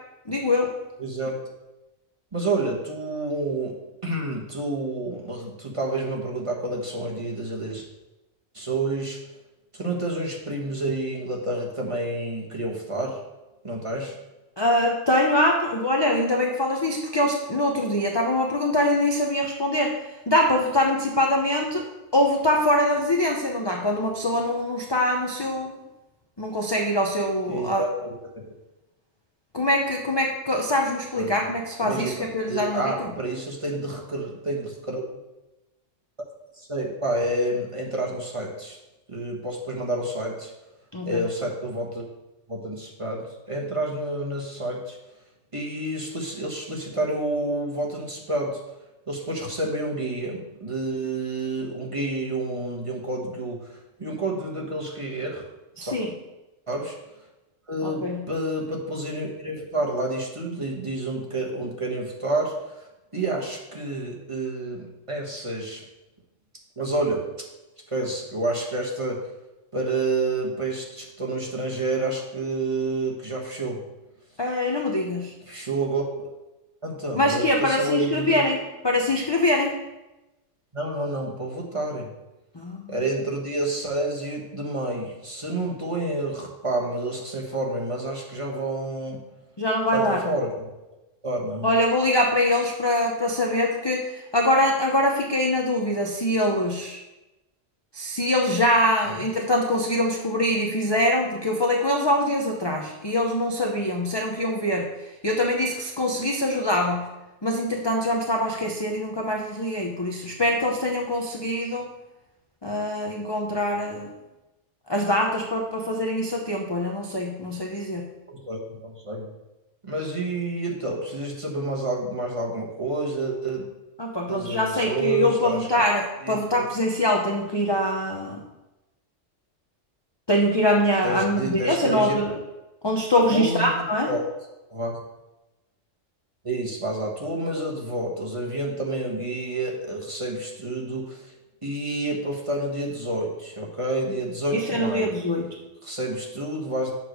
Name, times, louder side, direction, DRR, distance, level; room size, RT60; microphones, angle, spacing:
voice 1, 0.3-0.7 14.6-21.9 22.1-25.8 26.4-27.8 29.5-33.1 40.9-41.2 55.8-56.1 57.8-58.3 74.4-75.4 77.2-79.7 82.5-83.0 89.6-90.2 91.6-97.0 97.9-104.9 105.2-107.1 107.4-111.9 112.6-114.1 114.9-118.1 124.0-128.4 130.3-132.3 132.8-134.1 144.5-145.6, left 1 dB, 25° left, 1 dB, 0.6 m, -23 dB
voice 2, 1.0-1.4 2.3-7.8 8.5-9.2 9.7-13.2 13.6-14.1 27.5-28.4 31.1-31.5 31.8-35.2 36.6-38.8 39.1-40.5 41.0-42.1 42.5-45.0 45.5-48.6 49.1-55.5 55.8-56.0 56.7-57.0 57.7-62.9 63.1-65.8 66.8-67.3 67.9-69.3 69.7-73.9 75.5-76.3 76.8-78.4 80.7-82.1 82.9-89.2 89.9-90.7 91.2-91.7 99.1-99.2 118.3-119.3 119.8-123.6 124.3-125.7 126.2-126.6 131.0-132.2 133.3-134.2 134.7-135.0 136.4-141.3 141.6-145.1 145.8-146.9, right 2 dB, 25° right, -2 dB, 1.4 m, -29 dB
7.0 x 4.9 x 6.4 m, 1.0 s
omnidirectional pair, 1.3 m